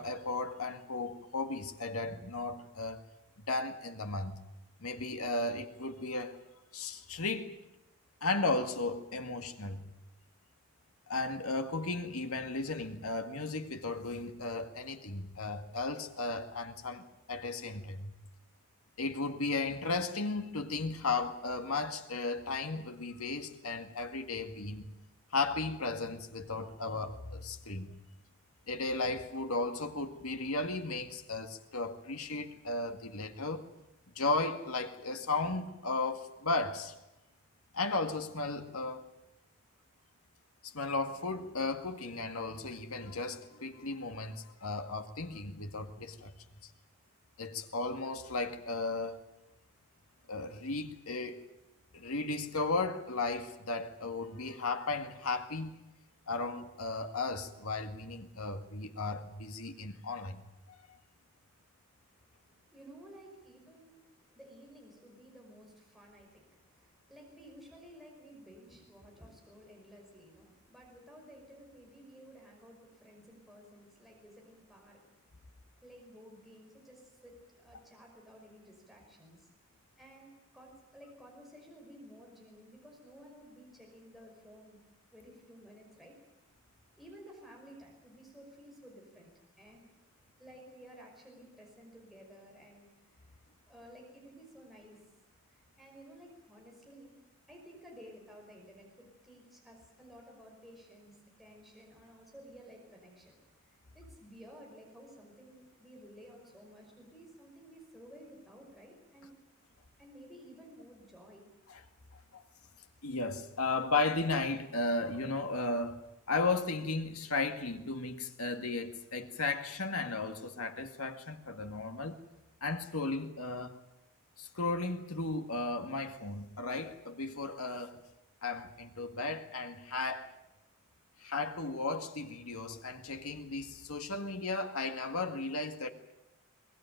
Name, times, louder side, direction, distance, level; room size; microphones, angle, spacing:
voice 1, 0.0-3.0 3.5-4.4 4.8-6.4 6.7-7.6 8.2-9.9 11.1-18.1 19.0-24.9 25.3-27.9 28.7-33.7 34.2-36.9 37.7-39.1 40.6-46.3 46.6-46.7 47.4-49.2 50.3-51.4 51.9-55.8 56.3-60.4 60.9-61.0 111.7-111.8 112.1-112.4 113.0-122.2 122.6-123.8 124.4-128.0 128.4-130.3 131.2-135.9, left 3 dB, 85° left, 2.1 m, -35 dB
voice 2, 62.1-75.0 75.8-79.5 80.0-84.8 85.1-86.1 87.0-89.3 89.6-90.1 90.4-92.9 93.1-93.3 93.7-95.0 95.5-97.1 97.5-109.4 110.0-111.4, equal, ahead, 5.5 m, -54 dB
22.5 x 20.5 x 9.2 m
head